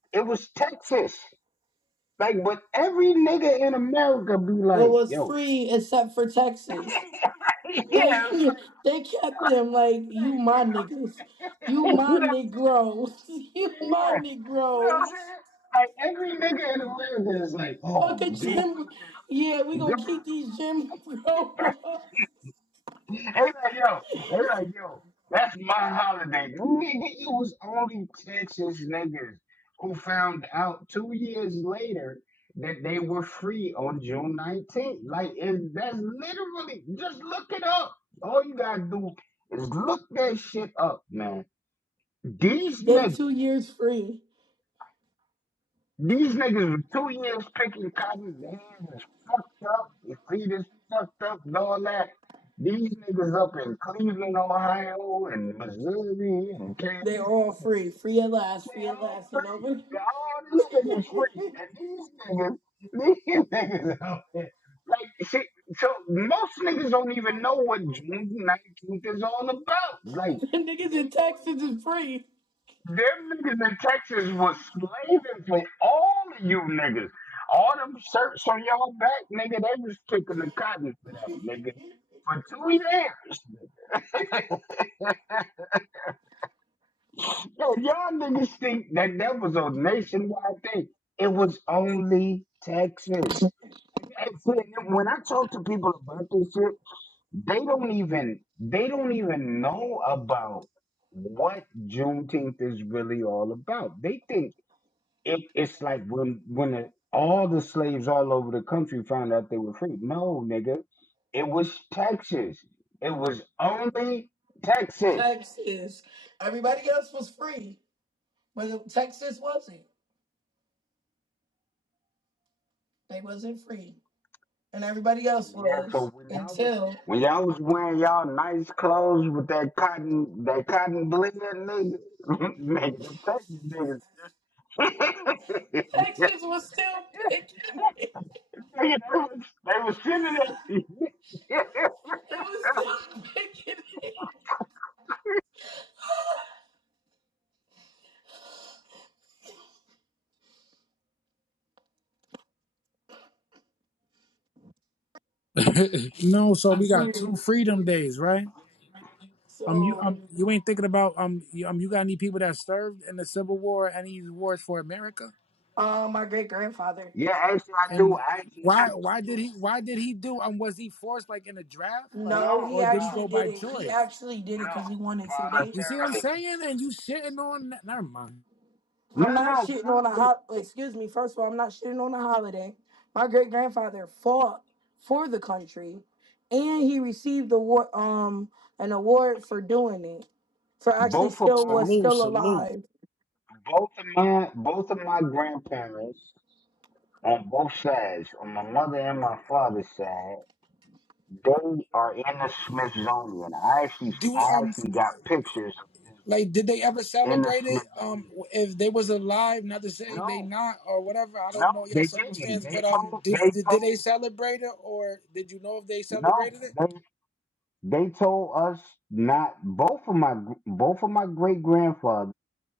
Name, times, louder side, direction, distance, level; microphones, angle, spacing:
voice 1, 0.1-1.3 2.2-5.3 6.9-8.3 9.4-9.5 10.7-10.8 11.4-12.3 13.8-14.2 14.8-15.4 15.7-18.6 19.7-20.0 21.6-21.7 22.2-22.3 23.1-25.0 25.3-29.3 29.8-32.2 32.6-37.9 38.2-39.1 39.5-41.4 42.2-43.2 46.0-50.6 50.9-52.1 52.6-57.1 58.8-59.4 59.9-61.3 61.6-62.6 62.9-64.5 64.9-70.4 72.8-81.7 82.3-83.4 83.8-86.1 87.2-90.9 91.2-93.4 94.2-100.7 101.1-104.5 105.2-110.8 111.3-112.6 113.0-114.3 114.6-115.2 125.6-126.7 127.1-134.3 134.8-136.3 137.2-137.3 137.8-138.2 138.5-141.1 141.5-142.9 144.2-145.4 159.0-159.1 167.1-168.9 172.4-172.7 172.9-173.2 174.6-174.9 175.3-176.2 179.1-180.3 191.1-191.9 193.7-196.1 197.2-200.4 201.3-205.8 207.2-208.1 210.1-210.5 211.6-213.8 216.1-216.5 216.8-217.0 217.8-222.3, left 1 dB, 10° left, 1.2 m, -27 dB
voice 2, 4.7-7.0 7.9-8.5 8.8-11.1 11.4-15.0 18.0-22.0 24.1-24.5 42.9-44.2 57.0-59.8 60.9-61.5 70.3-72.2 81.3-81.9 93.3-93.8 115.2-117.7 118.6-119.8 123.1-123.9 124.7-125.9 126.3-127.0 133.0-133.2 135.9-137.8 140.2-140.6 142.3-144.3 145.6-146.6 147.8-147.9 148.3-149.1 149.4-149.7 153.1-153.3 156.7-157.2 159.6-160.1 165.8-167.1 172.1-175.7 176.1-176.2 179.1-182.7 183.1-184.6 185.0-186.0 186.5-188.5 188.8-190.2 190.8-192.8, right 2 dB, 30° right, 2.9 m, -27 dB
voice 3, 155.5-158.5 159.7-165.3 167.9-168.2 168.6-172.4 172.7-173.9 175.7-178.4 191.7-192.6 204.2-204.7 206.3-213.0 213.2-216.5, left 2 dB, 30° left, 1.3 m, -27 dB
head